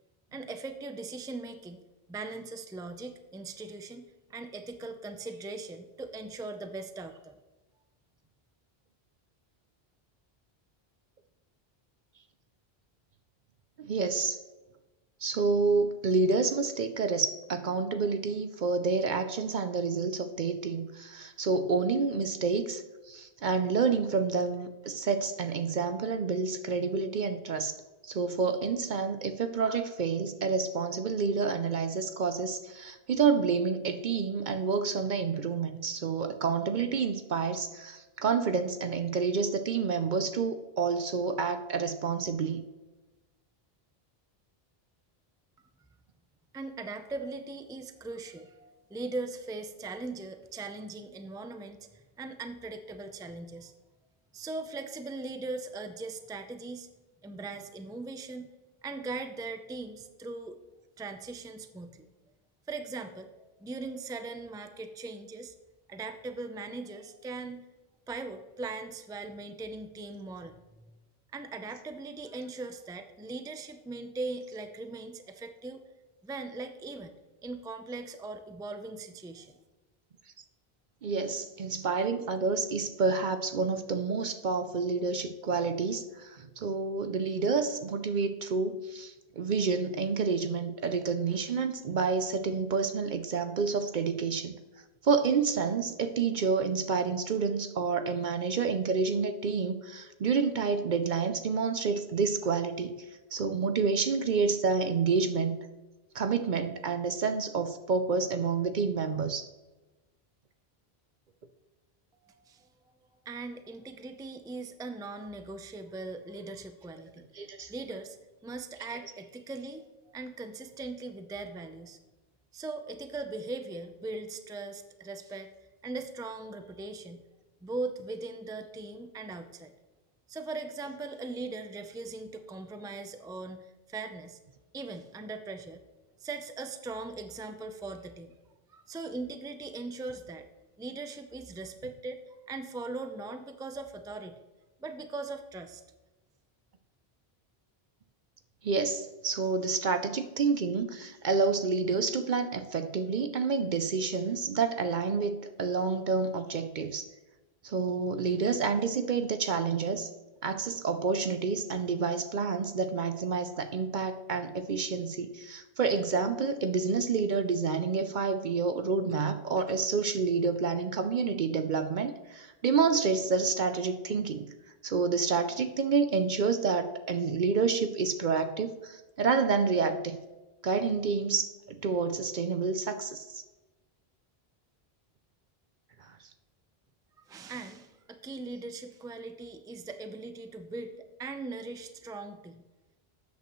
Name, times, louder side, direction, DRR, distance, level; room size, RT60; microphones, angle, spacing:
voice 1, 0.3-1.8 2.1-7.4 46.5-53.7 54.3-56.9 57.2-58.5 58.8-60.6 61.0-62.1 62.7-65.5 65.9-67.6 68.1-70.6 71.3-75.8 76.2-77.2 77.4-79.6 112.2-112.7 113.2-118.2 118.4-122.0 122.5-125.5 125.8-127.3 127.6-129.7 130.3-134.4 134.7-135.8 136.2-138.3 138.7-140.5 140.8-144.4 144.8-145.8 187.2-192.6, right 3 dB, 5° right, 8 dB, 0.4 m, -40 dB
voice 2, 13.8-14.4 15.2-27.7 28.0-42.6 81.0-94.5 95.0-102.9 103.3-105.7 106.1-109.5 117.3-117.7 148.6-157.1 157.6-160.1 160.4-174.5 174.8-180.2 180.6-183.4 186.0-186.2, right 5 dB, 55° right, 9 dB, 0.7 m, -29 dB
12.5 x 8.3 x 3.1 m, 1.1 s
omnidirectional pair, 1.0 m